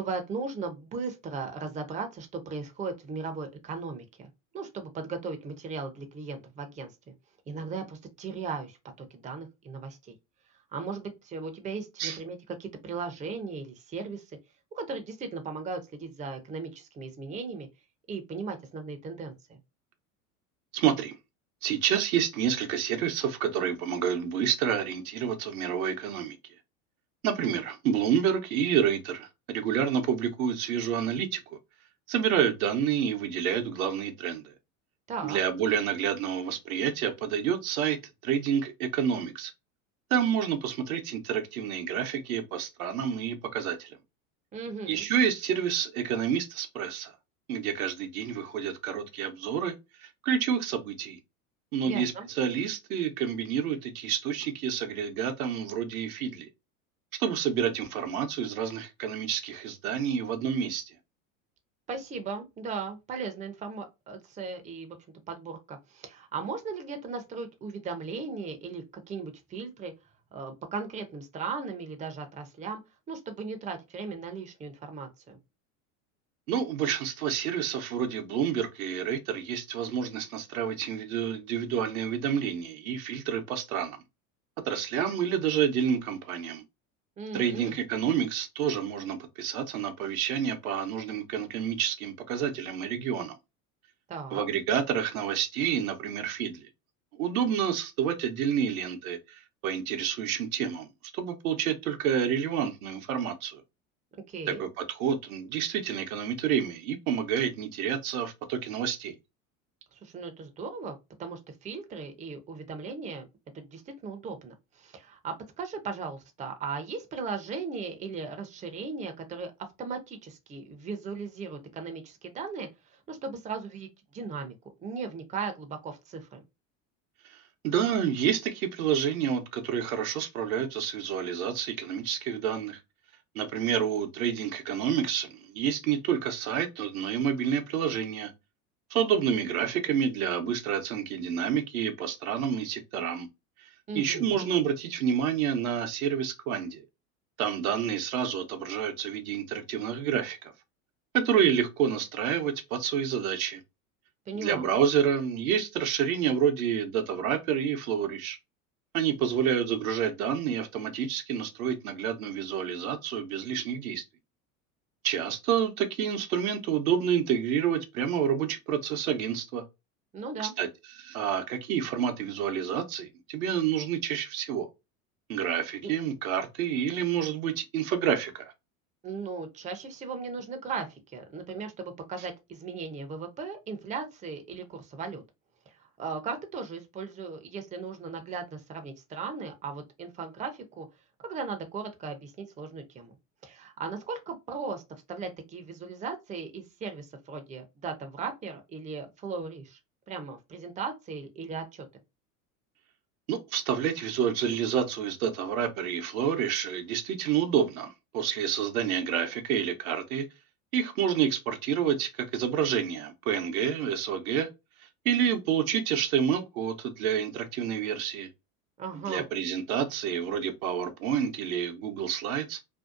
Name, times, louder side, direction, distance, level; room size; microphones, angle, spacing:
voice 1, 0.0-4.3 4.5-6.9 7.5-10.2 10.7-14.2 14.7-17.7 18.1-19.3 35.1-35.4 44.5-45.1 51.8-52.3 61.9-65.0 65.3-69.9 70.3-72.8 73.1-75.4 87.2-87.8 94.1-94.5 104.3-104.6 109.9-113.3 113.5-119.5 119.8-124.5 124.8-126.4 143.9-144.5 154.3-154.7 170.1-170.5 175.8-175.9 179.0-185.2 185.7-190.9 191.2-193.2 193.4-194.8 195.1-199.8 200.1-201.9 218.8-219.3, right 5 dB, 20° right, 0.5 m, -37 dB
voice 2, 20.7-21.1 21.6-26.4 27.2-31.6 32.1-34.5 35.2-38.0 38.2-39.5 40.1-44.0 44.9-47.1 47.5-49.7 50.0-51.2 51.7-56.5 57.2-60.8 76.5-84.0 84.7-86.6 87.3-93.3 94.3-96.7 97.2-100.9 101.1-103.6 104.5-109.1 127.3-132.8 133.3-138.3 138.9-143.3 143.9-146.8 147.4-150.5 151.1-153.6 154.4-158.4 158.9-164.0 165.0-169.6 170.4-170.7 171.0-174.7 175.3-178.5 203.3-210.2 210.7-214.5 215.0-218.3 219.1-222.6, right 8 dB, 80° right, 0.7 m, -29 dB
2.6 x 2.2 x 2.3 m
hypercardioid pair, 95°, 42 cm